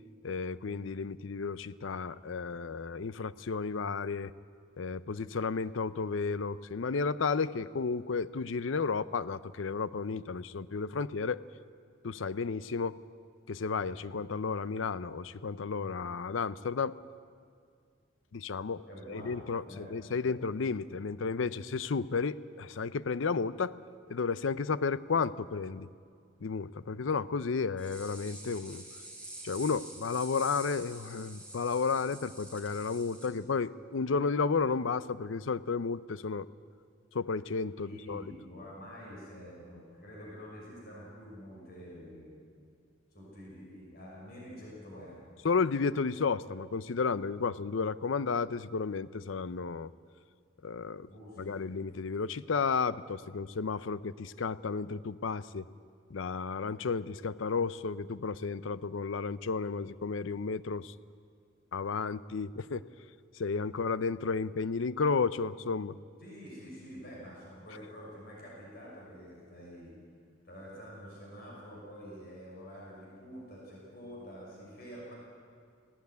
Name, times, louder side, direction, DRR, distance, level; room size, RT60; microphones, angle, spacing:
voice 1, 0.2-4.3 4.8-11.4 12.0-13.0 13.5-17.0 18.3-18.8 19.1-23.8 24.1-25.9 26.4-28.8 29.4-36.5 37.1-38.2 45.4-49.9 50.6-51.1 51.4-55.6 56.1-60.9 61.7-62.9 63.4-66.0, left 5 dB, 70° left, 17 dB, 0.5 m, -32 dB
voice 2, 18.9-20.3 37.8-42.4 43.1-45.5 51.1-51.7 66.2-70.0 70.4-75.1, equal, 50° left, -4 dB, 6.3 m, -47 dB
sound 1, 27.8-33.3, right 1 dB, 5° left, 5.1 m, -47 dB
18.5 x 17.5 x 9.4 m, 2.1 s
head